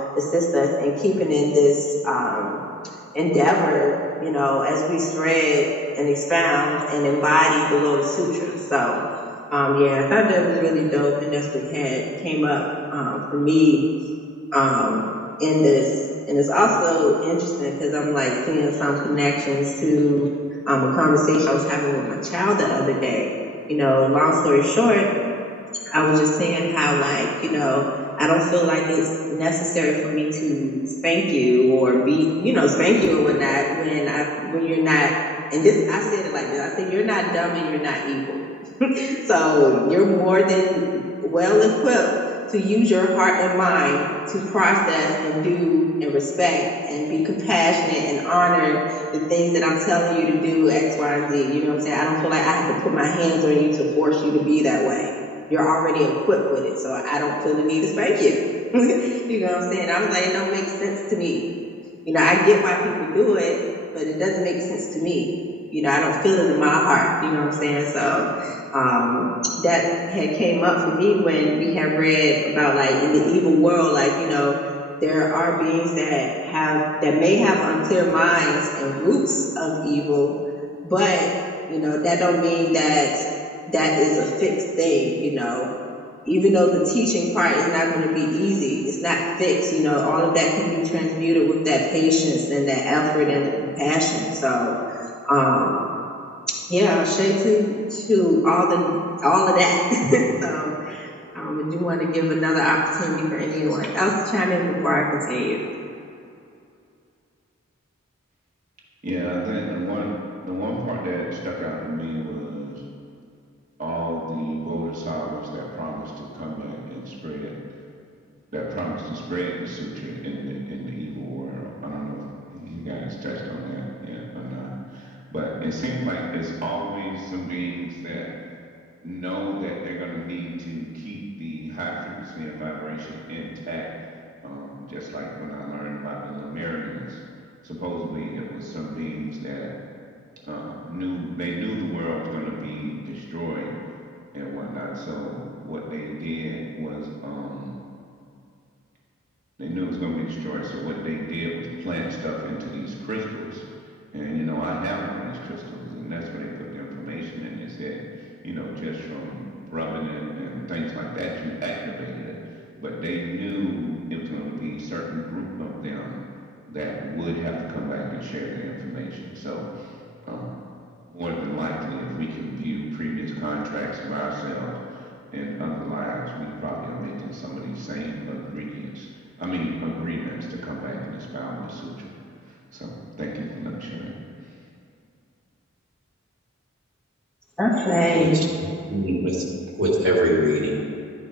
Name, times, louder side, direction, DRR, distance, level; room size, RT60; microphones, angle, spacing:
voice 1, 0.2-2.6 3.1-5.7 5.9-9.0 9.5-12.6 12.9-13.8 14.5-15.1 15.4-15.9 16.3-20.3 20.7-23.3 23.7-25.1 25.9-27.8 28.2-29.0 29.3-35.1 35.5-38.4 38.8-42.1 42.5-55.1 55.5-58.4 58.7-61.5 62.1-63.6 63.9-65.3 65.7-69.3 69.6-74.6 75.0-80.3 80.8-81.3 81.7-83.2 83.7-85.7 86.3-93.5 93.8-95.0 95.3-95.8 96.7-101.1 101.3-105.6 187.6-188.6, left 1 dB, 5° left, -5 dB, 1.8 m, -20 dB
voice 2, 109.0-110.1 110.4-112.9 113.8-117.5 118.5-128.3 129.0-134.1 134.4-137.2 137.6-139.7 140.4-143.7 144.3-147.8 149.6-153.6 154.1-166.2 166.7-170.0 170.3-170.5 171.1-182.1 182.4-184.1 184.4-184.6, right 1 dB, 40° right, -4 dB, 1.8 m, -31 dB
voice 3, 188.1-188.4 188.9-189.4 189.8-190.9, equal, 75° right, -2 dB, 2.8 m, -22 dB
13.0 x 9.8 x 5.1 m, 2.5 s
head